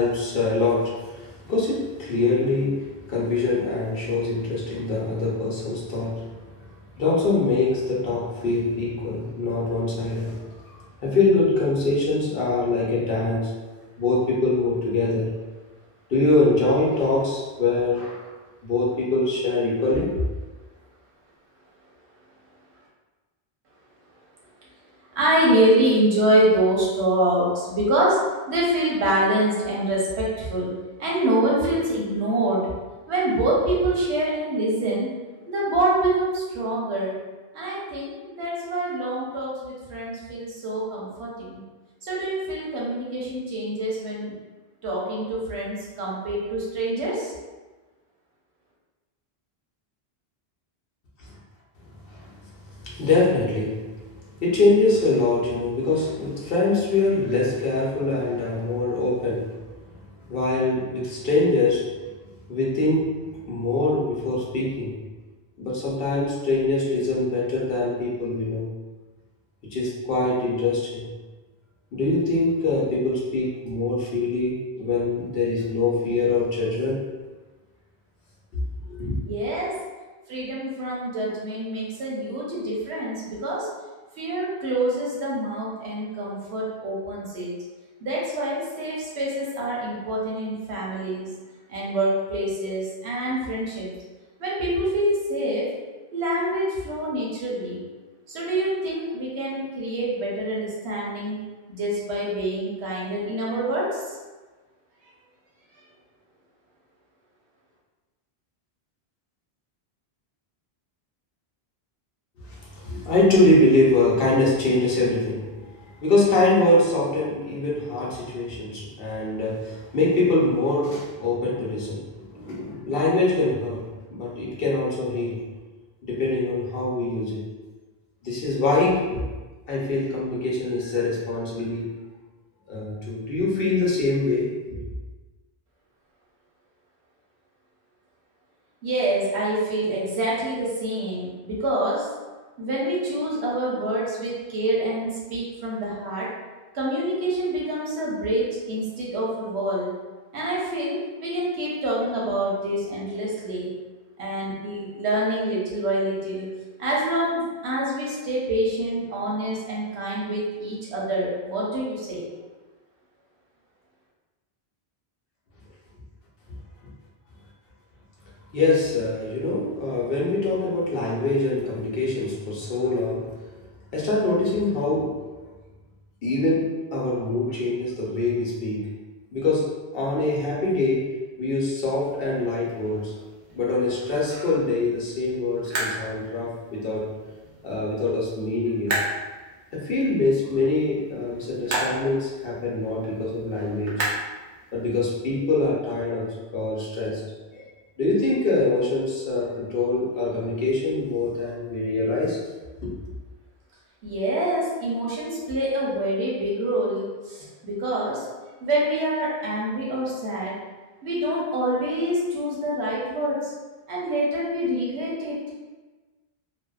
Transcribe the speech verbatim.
helps a lot because it clearly confusion and shows interest in the other person's thought. It also makes the talk feel equal, not one sided. I feel good conversations are like a dance, both people move together. Do you enjoy talks where both people share equally? I really enjoy those talks because they feel balanced and respectful, and no one feels ignored. When both people share and listen, the bond becomes stronger. And I think that's why long talks with friends feel so comforting. So, do you feel communication changes when talking to friends compared to strangers? Definitely. It changes a lot, you know, because with friends we are less careful and uh, more open, while with strangers we think more before speaking. But sometimes strangers listen better than people we know, which is quite interesting. Do you think uh, people speak more freely when there is no fear of judgment? Yes, freedom from judgment makes a huge difference because fear closes the mouth and comfort opens it. That's why safe spaces are important in families and workplaces and friendships. When people feel safe, language flow naturally. So do you think we can create better understanding just by being kinder in our words? I truly believe uh, kindness changes everything. Because kind words soften even hard situations and uh, make people more open to listen. Language can hurt, but it can also heal, depending on how we use it. This is why I feel communication is a responsibility uh, too. Do you feel the same way? Yes, I feel exactly the same because when we choose our words with care and speak from the heart, communication becomes a bridge instead of a wall. And I feel we can keep talking about this endlessly and l- learning little by little as long as we stay patient, honest, and kind with each other. What do you say? Yes, uh, you know, uh, when we talk about language and communications for so long, I start noticing how even our mood changes the way we speak. Because on a happy day, we use soft and light words, but on a stressful day, the same words can sound rough without, uh, without us meaning it. I feel mis- many uh, misunderstandings happen not because of language, but because people are tired of, or stressed. Do you think uh, emotions uh, control our communication more than we realize? Yes, emotions play a very big role because when we are angry or sad, we don't always choose the right words and later we regret it.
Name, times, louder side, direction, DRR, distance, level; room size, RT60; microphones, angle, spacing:
voice 1, 0.0-2.8 3.1-6.1 7.0-13.5 14.0-15.3 16.1-18.3 18.6-20.1 52.1-52.3 52.8-53.7 54.4-59.4 60.3-61.8 62.5-63.1 63.5-64.9 65.6-68.6 69.7-71.1 71.9-77.0 78.9-79.1 112.5-115.7 116.0-122.0 122.3-123.8 124.1-125.4 126.0-127.4 128.2-129.2 129.7-131.9 132.7-134.7 168.5-173.2 173.9-175.1 176.2-176.6 176.9-178.8 179.3-179.6 179.9-181.0 181.4-183.1 183.5-187.0 187.6-188.9 189.7-193.9 194.7-196.2 196.5-197.2 197.5-197.6 198.0-202.4 202.8-203.0, left 2 dB, 65° left, -5 dB, 0.8 m, -23 dB
voice 2, 25.2-28.2 28.5-30.7 31.0-32.6 33.1-35.1 35.5-37.1 37.5-41.6 42.0-44.3 44.8-47.3 79.2-79.7 80.3-83.7 84.2-87.5 88.0-91.3 91.7-93.9 94.4-95.7 96.1-97.8 98.3-101.4 101.7-104.0 138.8-142.1 142.6-146.3 146.7-149.9 150.3-153.7 154.2-156.5 156.8-162.2 204.0-208.2 208.6-210.6 211.0-213.5 213.9-215.4, right 1 dB, 90° right, -5 dB, 1.0 m, -25 dB
sound 1, 181.8-195.0, right 1 dB, 55° right, 0.6 m, -35 dB
2.7 x 2.1 x 2.3 m, 1.2 s
omnidirectional pair, 1.1 m